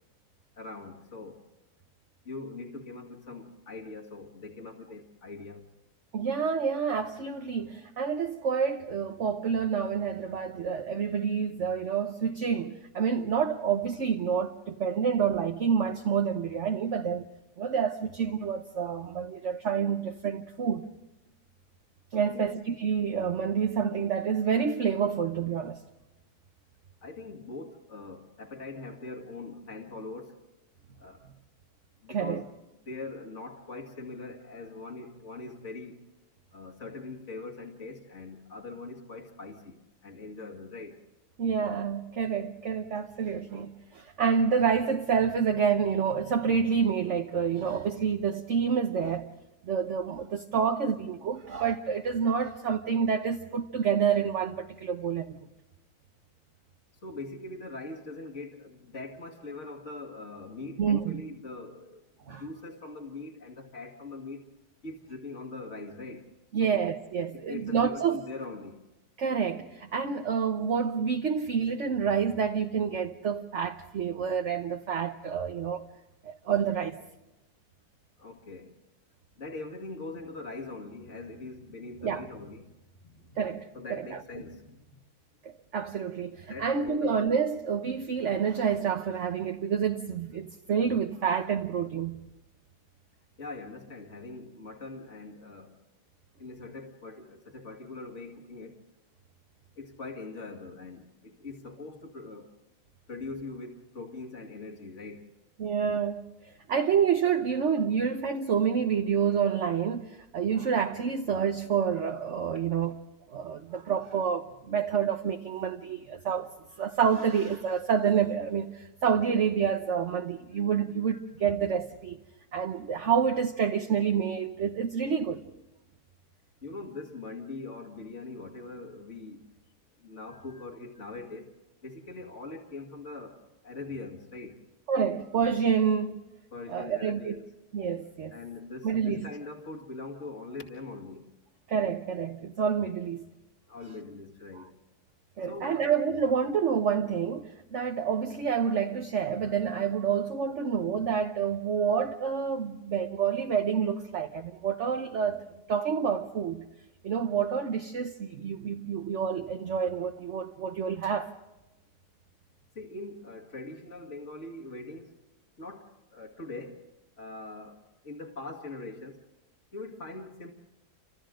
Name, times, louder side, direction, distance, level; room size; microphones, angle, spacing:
voice 1, 0.5-1.4 2.2-5.7 22.2-22.5 27.0-30.4 31.0-31.3 32.0-32.5 32.9-36.0 36.5-41.0 57.0-64.5 64.8-66.3 66.6-66.7 67.3-68.8 78.2-78.7 79.4-83.4 83.7-85.0 86.5-87.2 93.4-95.8 96.4-98.8 99.8-102.5 103.1-105.3 126.6-129.4 130.0-131.5 131.8-134.6 136.5-137.5 138.3-141.4 143.7-144.7 145.4-145.9 162.7-165.1 165.6-166.9 167.2-169.2 169.7-170.5, left 3 dB, 45° left, 2.7 m, -42 dB
voice 2, 6.1-17.2 17.6-20.8 22.1-25.8 32.1-32.4 41.4-49.3 49.7-55.4 60.8-61.2 62.3-62.4 66.5-68.2 69.2-75.9 76.2-77.0 82.0-82.2 83.4-84.2 85.4-92.2 105.6-106.3 106.7-113.0 113.3-116.5 116.8-122.2 122.5-125.4 134.9-136.2 136.7-137.3 137.7-138.4 138.8-139.2 141.7-143.2 145.4-156.6 157.0-161.3, right 7 dB, 50° right, 1.2 m, -28 dB
30.0 x 27.0 x 3.8 m
omnidirectional pair, 1.7 m